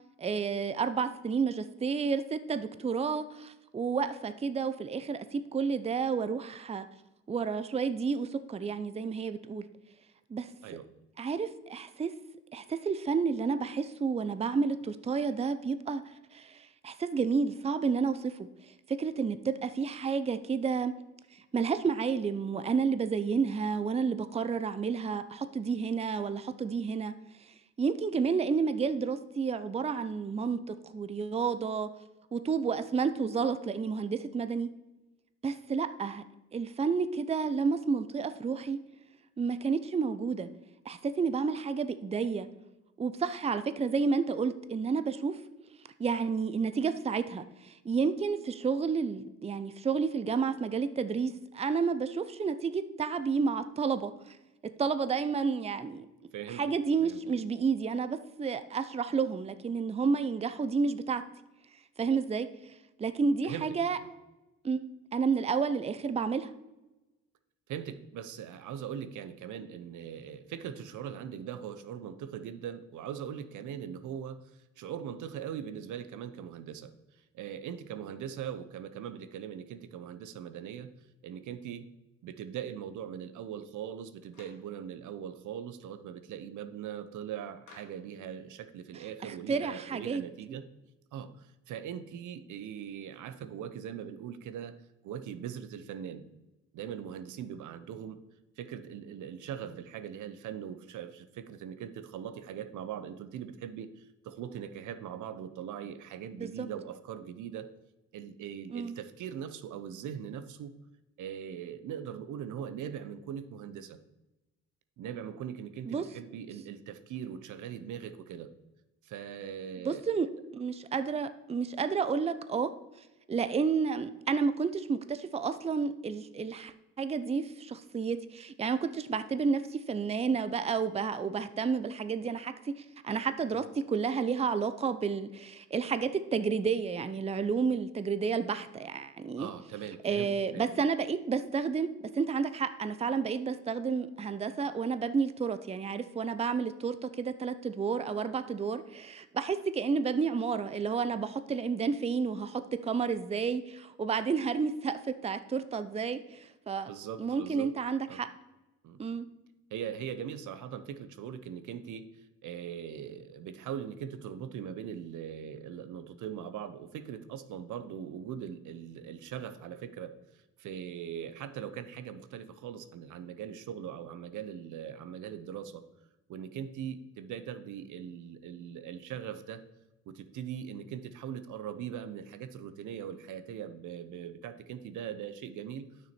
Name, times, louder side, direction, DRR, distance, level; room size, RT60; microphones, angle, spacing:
voice 1, 0.2-6.9 7.3-9.6 10.3-10.8 11.2-12.1 12.5-16.0 16.3-18.5 18.9-20.9 21.5-27.1 27.8-31.9 32.3-34.7 35.4-36.2 36.5-38.8 39.4-40.5 40.9-42.5 43.0-45.4 46.0-54.4 54.8-56.1 56.5-61.2 62.0-62.5 63.0-64.0 64.6-66.5 89.2-90.2 106.4-106.7 108.7-108.9 115.9-116.0 119.8-120.3 120.5-122.7 123.3-139.5 140.0-156.9 157.2-158.3 159.0-159.3, right 5 dB, 20° right, 11 dB, 0.5 m, -31 dB
voice 2, 63.4-64.1 67.7-80.9 81.2-81.9 82.2-90.6 91.1-94.8 95.0-96.2 96.7-98.2 98.6-107.7 108.1-110.7 111.2-114.0 115.0-118.5 119.0-120.0 139.4-140.6 156.9-157.7 158.1-158.2 158.8-159.0 159.7-175.8 176.3-179.6 180.1-185.8, right 9 dB, 80° right, 11 dB, 0.7 m, -41 dB
Clapping, 84.3-84.7 87.7-88.1, left 4 dB, 75° left, 2.2 m, -55 dB
9.1 x 6.3 x 4.3 m, 1.0 s
cardioid pair, 90°, 30 cm